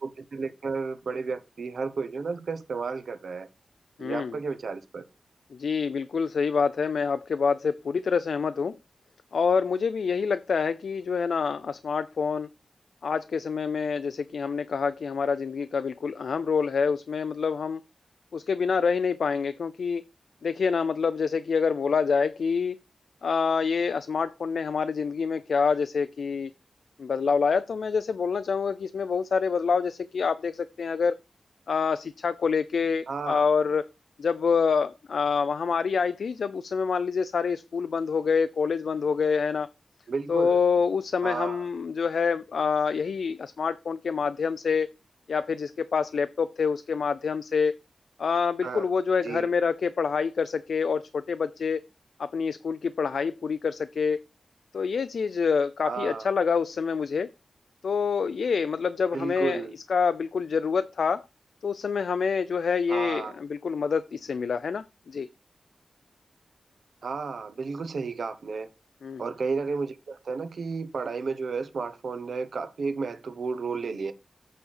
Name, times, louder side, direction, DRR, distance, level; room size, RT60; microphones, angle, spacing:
voice 1, 0.0-3.5 4.0-5.0 33.1-33.5 40.1-40.6 41.2-41.6 48.6-48.9 49.2-49.5 55.8-56.3 59.1-59.7 62.9-63.3 67.0-68.7 69.2-74.1, right 4 dB, 70° right, 10 dB, 1.1 m, -32 dB
voice 2, 4.0-4.4 5.5-8.8 9.3-12.5 13.0-17.8 18.3-20.0 20.4-22.8 23.2-26.5 27.0-31.2 31.7-33.8 34.2-39.7 40.3-44.9 45.3-47.8 48.2-51.8 52.2-54.2 54.7-57.3 57.8-59.6 59.9-61.2 61.6-65.3 69.0-69.2, left 5 dB, 75° left, 12 dB, 0.5 m, -26 dB
8.2 x 4.3 x 6.5 m, 0.27 s
wide cardioid pair, 135°, 0 cm